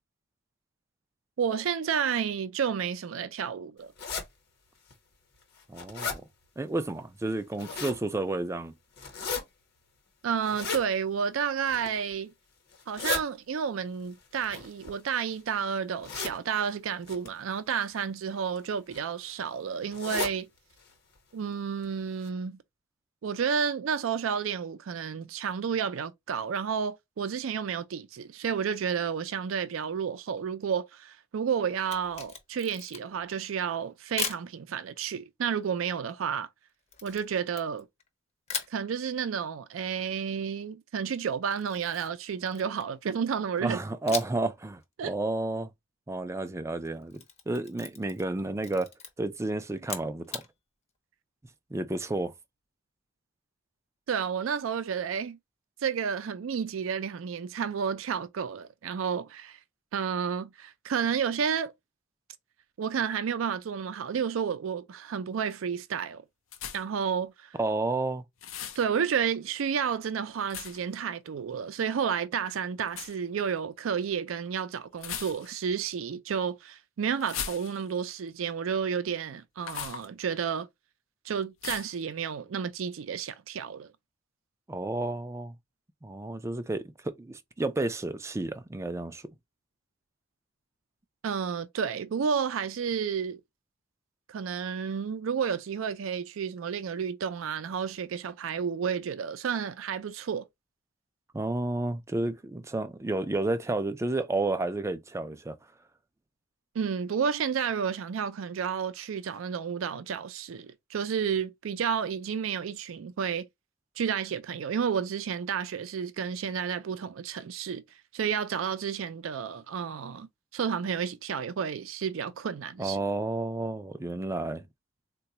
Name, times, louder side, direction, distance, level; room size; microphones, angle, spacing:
voice 1, 1.4-3.9 10.2-12.3 12.9-20.5 21.3-22.6 23.2-36.5 37.0-37.9 38.7-43.8 45.0-45.1 54.1-55.4 55.8-59.6 59.9-61.7 62.8-66.2 66.7-67.6 68.8-80.7 81.2-83.9 91.2-93.4 94.3-100.5 106.7-113.5 114.0-117.8 118.1-120.3 120.5-123.0, right 7 dB, 80° right, 0.4 m, -31 dB
sound 1, 4.0-4.3 4.9-5.0 5.4-6.2 7.3-8.0 9.0-9.4 10.4-10.8 11.6-12.0 12.7-13.2 14.3-15.3 16.0-16.4 17.1-17.3 18.3-18.6 18.9-19.0 19.3-19.4 19.9-20.4 20.8-20.9 21.2-21.3 21.8-21.9 22.2-22.3, left 5 dB, 55° left, 1.0 m, -35 dB
voice 2, 5.7-6.3 6.6-8.7 43.6-45.7 46.1-48.9 49.2-50.4 51.7-52.3 67.6-68.2 84.7-85.5 86.0-89.2 101.3-105.6 122.8-124.6, right 2 dB, 15° right, 0.4 m, -31 dB
Camera, 31.8-33.2 34.2-34.5 36.9-38.1 38.5-38.8 41.5-43.0 44.1-44.5 44.8-44.9 46.9-48.3 48.6-49.1 49.8-50.5, left 6 dB, 35° left, 0.7 m, -38 dB
sound 2, 66.5-67.0 68.4-68.8 70.5-70.9 72.9-73.2 75.0-75.7 77.2-78.0 79.6-80.1 81.6-82.0, left 8 dB, 85° left, 0.6 m, -38 dB
3.9 x 2.2 x 2.8 m
head